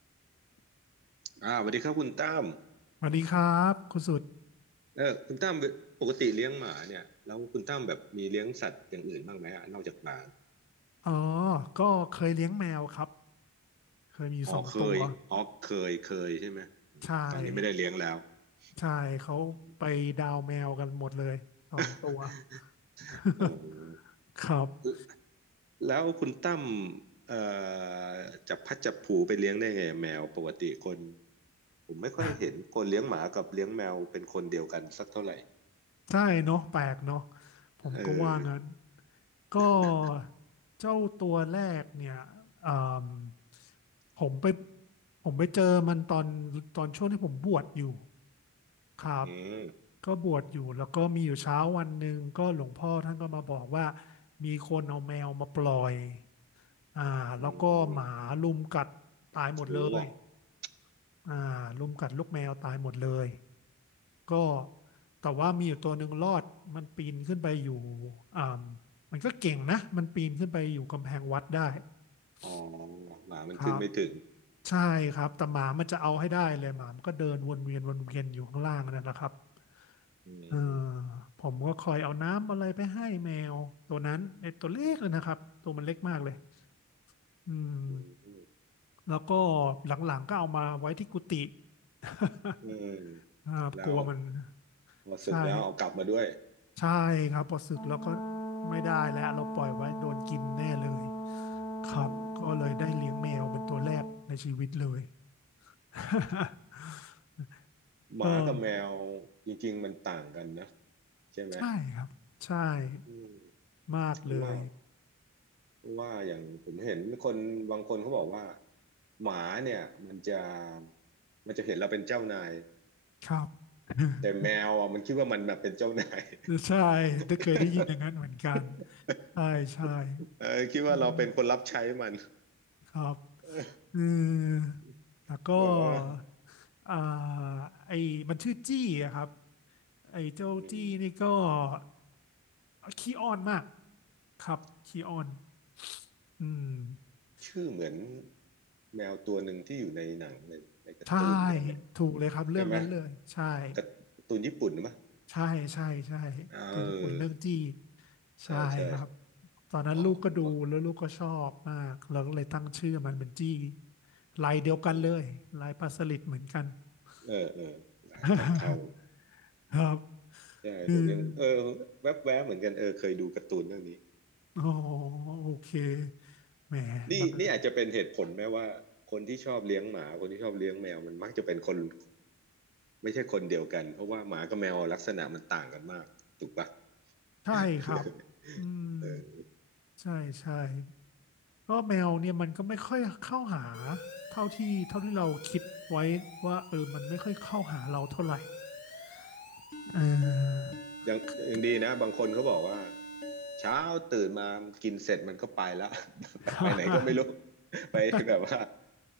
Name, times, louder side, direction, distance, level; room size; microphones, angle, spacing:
voice 1, 1.4-2.6 5.0-5.7 6.0-10.3 14.5-16.7 17.3-18.2 19.4-19.6 21.8-22.6 23.0-23.9 24.8-25.0 25.8-27.0 27.3-31.2 31.9-35.4 37.8-38.5 39.8-39.9 49.2-49.7 57.4-58.0 59.7-60.1 72.4-74.2 80.3-80.8 87.9-88.4 92.6-93.2 93.7-94.1 95.1-96.4 102.0-102.3 102.6-102.7 108.1-110.7 111.4-111.6 113.1-113.5 114.3-114.7 115.8-118.6 119.2-120.9 121.5-122.6 124.2-126.4 127.5-127.9 129.1-129.2 130.4-132.3 133.4-133.8 135.6-136.0 140.6-141.0 147.4-148.3 148.9-150.9 151.2-151.7 152.6-152.9 153.8-153.9 154.3-154.9 156.5-157.3 158.5-159.0 159.9-160.5 164.9-165.0 167.2-168.9 170.6-174.0 177.1-178.8 179.1-181.9 183.0-186.1 186.4-186.7 187.5-188.1 188.4-188.6 189.0-189.4 201.0-202.9 203.6-207.3 207.7-208.7, right 5 dB, 50° right, 0.5 m, -34 dB
voice 2, 3.0-4.2 11.0-13.1 14.1-15.1 17.0-17.6 18.8-21.4 21.7-22.3 23.1-23.5 24.4-24.7 32.2-32.4 36.1-37.2 37.8-38.8 39.5-40.3 40.8-43.3 44.2-44.6 45.2-48.0 49.0-49.3 50.0-54.0 54.4-56.2 57.0-58.9 59.3-60.1 61.2-63.4 64.3-64.7 65.2-68.8 69.1-71.8 72.4-72.6 73.5-73.8 74.6-79.3 80.5-85.4 85.6-86.4 87.5-88.1 89.1-91.5 92.0-92.7 93.5-94.4 95.3-95.7 96.8-98.2 98.6-101.5 101.8-105.1 105.9-107.5 108.2-108.6 111.6-112.1 112.4-113.0 113.9-114.7 123.2-123.5 123.9-124.3 126.5-128.7 129.4-130.2 130.9-131.3 132.9-133.2 133.9-134.8 135.3-136.2 136.9-139.3 140.1-141.8 142.8-143.6 144.4-144.6 144.9-145.4 145.8-146.0 146.4-147.0 151.1-153.8 155.3-157.8 158.4-159.1 159.7-163.8 164.4-166.7 168.2-168.8 169.7-170.0 170.3-170.5 170.9-171.4 174.6-176.1 176.7-177.5 187.5-188.0 188.6-189.2 190.0-190.9 191.7-194.0 194.3-195.6 195.9-198.5 199.1-199.3 199.9-200.8 206.4-207.2 208.1-208.2, left 7 dB, 75° left, 0.3 m, -31 dB
Brass instrument, 97.7-104.1, equal, 15° left, 1.9 m, -37 dB
Alarm, 193.7-203.7, left 1 dB, 40° left, 1.9 m, -44 dB
15.0 x 7.2 x 7.4 m
head